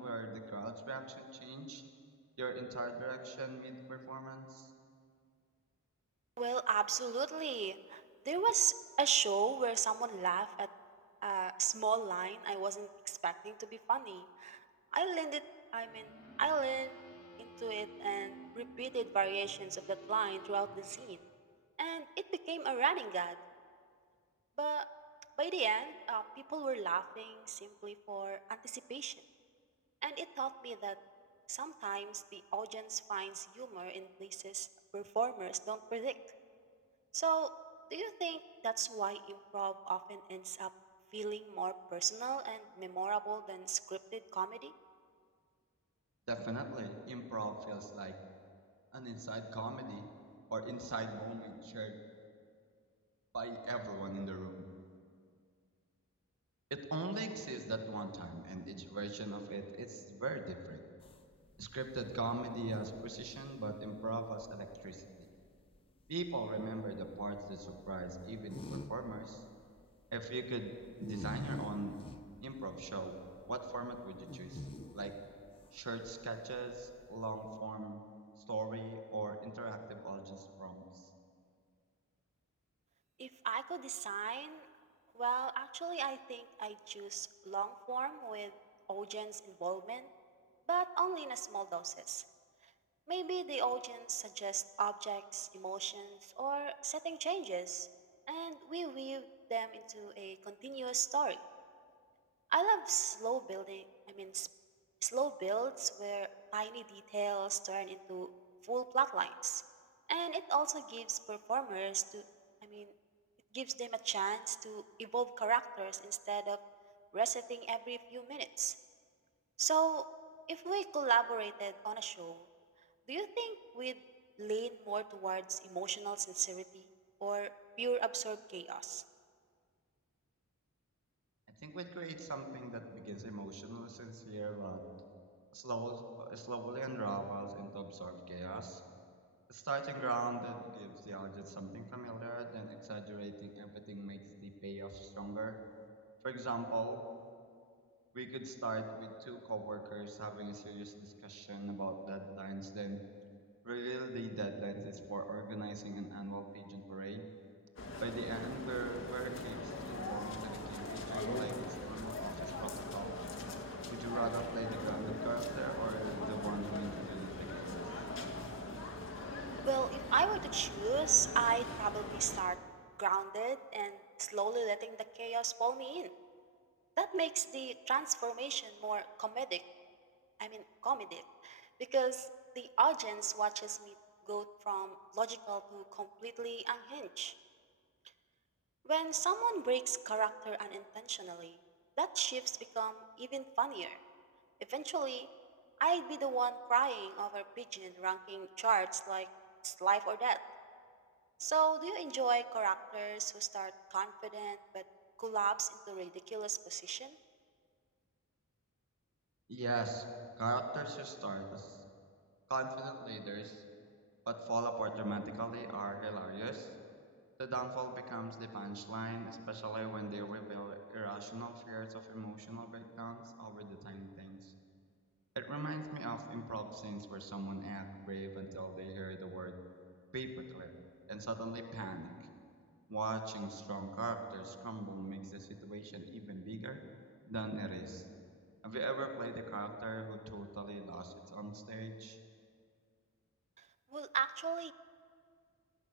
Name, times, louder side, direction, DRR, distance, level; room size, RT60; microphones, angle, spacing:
voice 1, 0.0-1.8 2.4-4.7 46.3-48.1 48.9-50.1 50.5-52.0 53.3-54.7 56.7-60.8 61.6-65.3 66.1-69.4 70.1-70.7 71.0-72.0 72.4-73.2 73.5-74.6 74.9-75.1 75.7-78.0 78.5-80.8 131.6-134.8 135.5-138.8 139.5-145.6 146.2-147.0 148.1-153.0 153.6-157.3 158.0-161.5 161.8-163.2 163.9-167.8 209.5-210.0 210.4-211.8 212.5-213.6 214.3-216.7 217.4-224.5 225.4-229.6 230.1-230.7 231.1-232.1 232.9-236.8 237.3-238.0 238.6-242.2, right 3 dB, 90° right, 6 dB, 1.9 m, -41 dB
voice 2, 6.4-10.7 11.2-14.6 14.9-15.4 15.7-16.1 16.4-16.9 17.4-21.2 21.8-22.1 22.3-23.4 24.6-24.9 25.4-29.1 30.0-31.0 31.5-34.7 34.9-36.2 37.1-37.5 37.9-40.7 41.1-44.7 83.2-84.7 85.1-88.5 88.9-90.1 90.7-92.2 93.1-97.9 98.3-101.4 102.5-104.5 105.0-108.3 108.7-109.6 110.1-112.2 112.6-112.9 113.5-116.6 117.1-118.7 119.6-120.1 120.5-122.5 123.1-124.0 124.4-126.8 127.2-127.5 127.8-129.0 169.6-172.6 173.0-176.1 177.0-179.6 180.4-182.3 182.6-183.9 184.3-187.3 188.8-191.6 192.0-194.0 194.7-195.3 195.8-199.3 199.6-200.4 201.4-204.8 205.2-207.2 243.9-244.7, right 6 dB, 30° right, 16 dB, 0.5 m, -36 dB
sound 1, 15.8-21.1, right 1 dB, 40° left, 5.1 m, -54 dB
sound 2, 61.0-77.6, left 1 dB, 25° left, 0.8 m, -50 dB
sound 3, 157.8-172.4, left 2 dB, 60° left, 2.0 m, -42 dB
18.5 x 18.5 x 8.6 m, 2.1 s
head